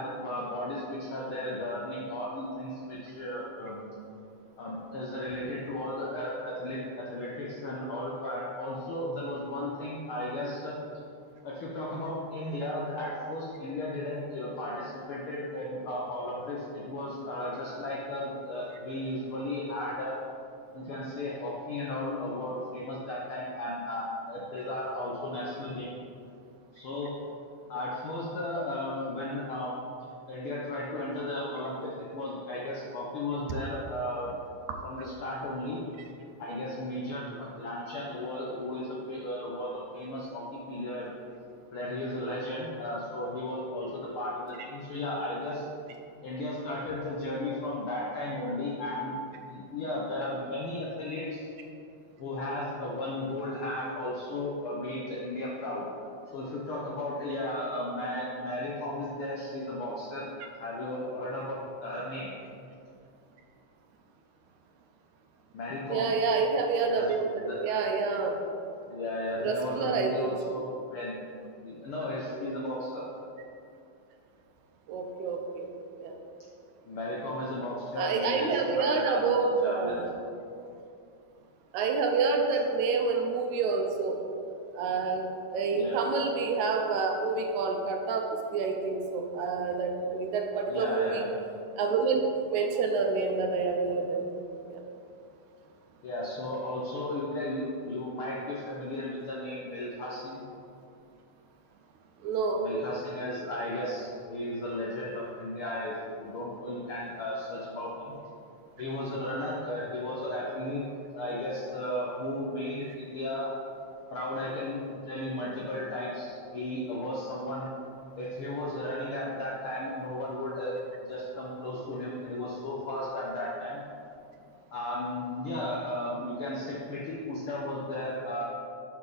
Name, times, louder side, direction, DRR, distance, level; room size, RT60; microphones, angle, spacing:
voice 1, 0.0-3.9 4.6-10.8 11.4-20.1 20.7-25.9 26.7-27.1 27.7-29.8 30.3-34.4 34.8-35.8 36.4-41.1 41.7-45.6 46.2-51.5 52.2-55.9 56.3-60.3 60.6-62.3 65.5-66.1 66.8-67.8 68.9-71.2 71.6-73.1 76.9-80.0 85.7-86.0 90.7-91.3 96.0-100.4 102.6-108.2 108.8-110.8 111.1-113.5 114.1-114.8 115.1-117.7 118.2-120.7 121.0-123.8 124.7-128.5, left 1 dB, 75° left, -4 dB, 1.2 m, -35 dB
voice 2, 65.9-68.4 69.4-70.3 74.9-75.7 76.0-76.1 78.0-80.1 81.7-84.2 84.7-85.3 85.5-91.3 91.8-94.3 94.7-94.8 102.2-102.6, right 4 dB, 75° right, 3 dB, 1.9 m, -28 dB
6.9 x 6.1 x 4.0 m, 2.5 s
omnidirectional pair, 3.5 m